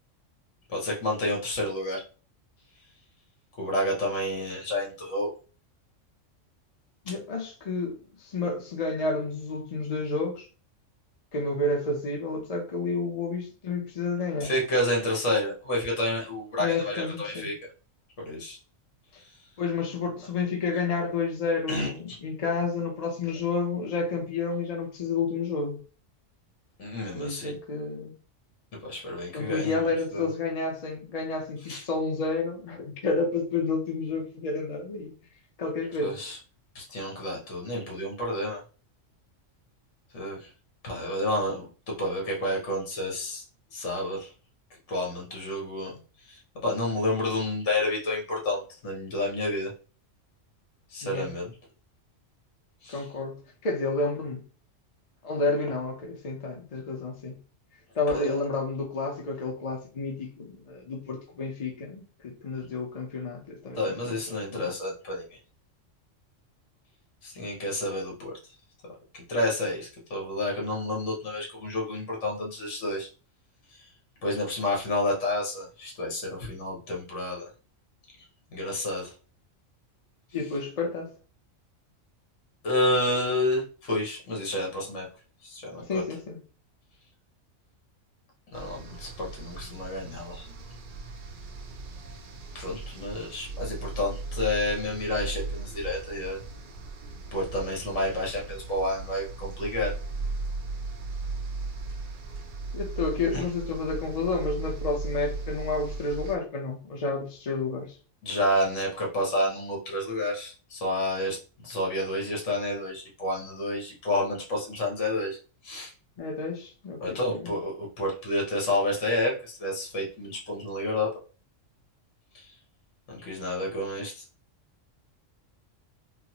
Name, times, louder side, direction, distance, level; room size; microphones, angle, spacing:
voice 1, 0.7-2.0 3.6-5.3 14.4-17.6 18.2-18.6 21.7-22.2 26.8-27.6 28.8-30.3 31.6-31.8 36.0-36.4 36.7-38.6 40.1-40.5 40.8-43.4 43.7-44.3 44.9-46.0 46.3-49.7 50.9-51.5 52.8-53.0 58.1-58.4 63.7-65.2 67.2-68.3 69.1-73.1 73.7-73.9 74.2-77.5 78.5-79.1 82.6-85.1 85.4-86.0 88.5-90.5 92.5-96.4 97.3-99.9 103.3-103.5 108.2-115.4 115.6-115.9 117.0-121.1 122.3-122.5 123.1-124.2, left 1 dB, 70° left, 1.4 m, -30 dB
voice 2, 7.0-10.5 11.3-14.5 16.6-17.5 19.6-25.8 27.1-28.2 29.3-35.1 35.6-36.2 51.0-51.3 52.9-54.4 55.2-57.4 57.9-64.1 64.5-64.7 80.3-81.1 85.9-86.4 102.7-108.0 116.2-117.6, left 3 dB, 40° left, 0.7 m, -30 dB
sound 1, 88.5-106.4, right 3 dB, 60° right, 0.5 m, -37 dB
3.9 x 2.0 x 2.9 m
omnidirectional pair, 1.3 m